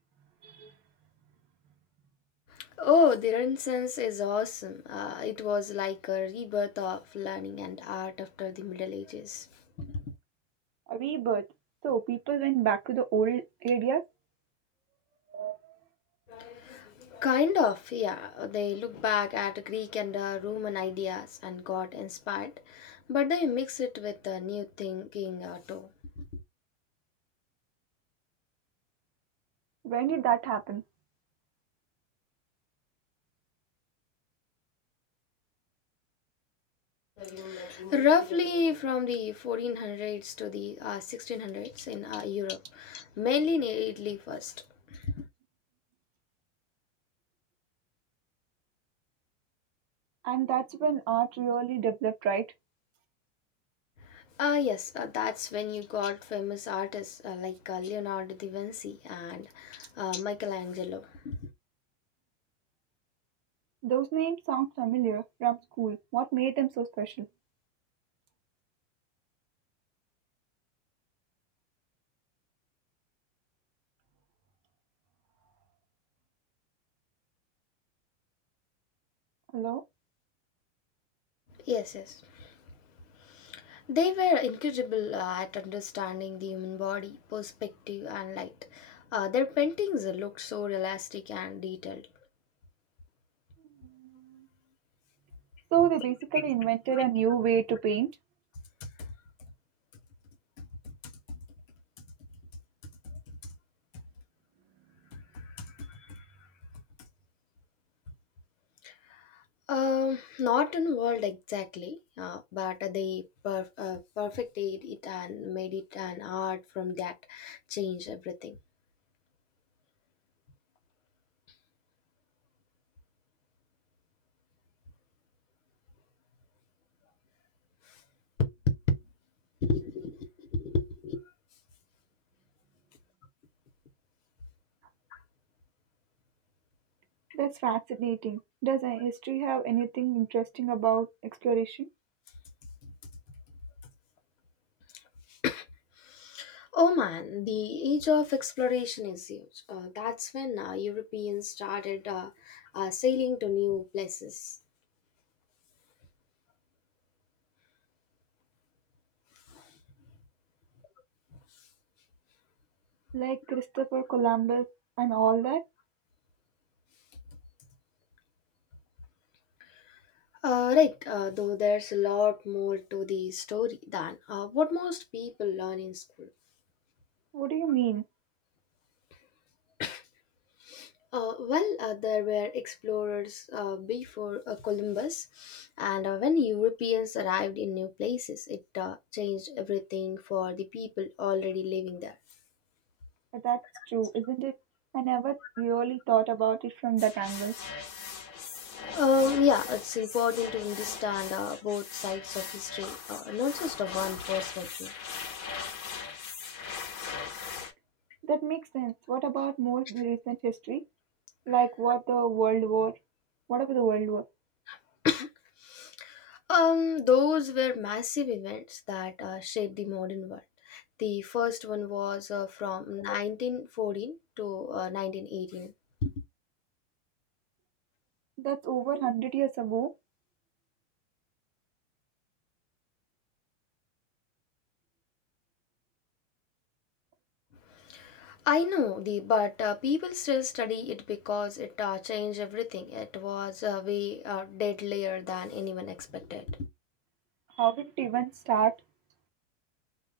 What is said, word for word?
Oh, the Renaissance is awesome. Uh, it was like a rebirth of learning and art after the Middle Ages. A rebirth. So people went back to the old areas. Kind of, yeah. They look back at Greek and uh, Roman ideas and got inspired, but they mix it with uh, new thinking uh, too. When did that happen? Roughly from the fourteen hundreds to the uh, sixteen hundreds in uh, Europe, mainly in Italy first. And that's when art really developed, right? Uh, yes, uh, that's when you got famous artists uh, like uh, Leonardo da Vinci and uh, Michelangelo. Those names sound familiar from school. What made them so special? Hello? Yes, yes. They were incredible uh, at understanding the human body, perspective, and light. Uh, their paintings looked so realistic and detailed. So they basically invented a new way to paint. Um, not involved exactly, uh, but they per- uh, perfected it and made it an art from that changed everything. That's fascinating. Does a history have anything interesting about exploration? Oh man, the age of exploration is huge. Uh, that's when uh, Europeans started uh, uh, sailing to new places. Like Christopher Columbus and all that? Uh, right, uh, though there's a lot more to the story than uh, what most people learn in school. What do you mean? Uh, well, uh, there were explorers uh, before uh, Columbus, and uh, when Europeans arrived in new places, it uh, changed everything for the people already living there. That's true, isn't it? I never really thought about it from that angle. Um, yeah, it's important to understand uh, both sides of history, uh, not just a one perspective. That makes sense. What about more recent history? Like what the World War? What about the World War? Um, those were massive events that uh, shaped the modern world. The first one was uh, from nineteen fourteen to uh, nineteen eighteen. That's over one hundred years ago. I know the, but uh, people still study it because it uh, changed everything. It was uh, way uh, deadlier than anyone expected. How did it even start?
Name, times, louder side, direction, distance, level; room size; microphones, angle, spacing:
voice 1, 2.6-9.5 9.8-10.0 16.3-25.9 37.2-44.5 44.9-45.3 54.1-61.4 81.7-82.5 83.2-92.1 96.9-97.0 100.8-100.9 105.1-106.0 108.8-109.2 109.7-118.6 128.4-129.0 129.6-131.2 135.1-135.2 145.4-145.6 146.0-154.5 159.5-159.6 170.4-176.3 179.8-180.0 180.6-192.2 198.9-205.0 214.7-214.8 215.0-215.3 215.6-220.4 220.7-225.7 226.0-226.1 237.8-246.7, left 7 dB, 90° left, 0.9 m, -31 dB
voice 2, 10.9-11.4 11.8-14.0 15.3-15.6 29.8-30.8 50.2-52.4 63.8-67.3 79.5-79.8 94.3-94.4 95.7-98.1 137.3-141.1 141.4-141.9 163.1-164.7 165.0-165.6 177.3-178.0 193.3-193.6 193.9-194.5 194.9-197.5 208.2-210.8 211.5-212.9 213.5-214.2 228.4-229.9 247.6-248.7, right 9 dB, 35° right, 0.7 m, -28 dB
sound 1, 197.0-207.7, left 6 dB, 35° left, 0.8 m, -40 dB
2.3 x 2.3 x 3.4 m
supercardioid pair, 150°, 38 cm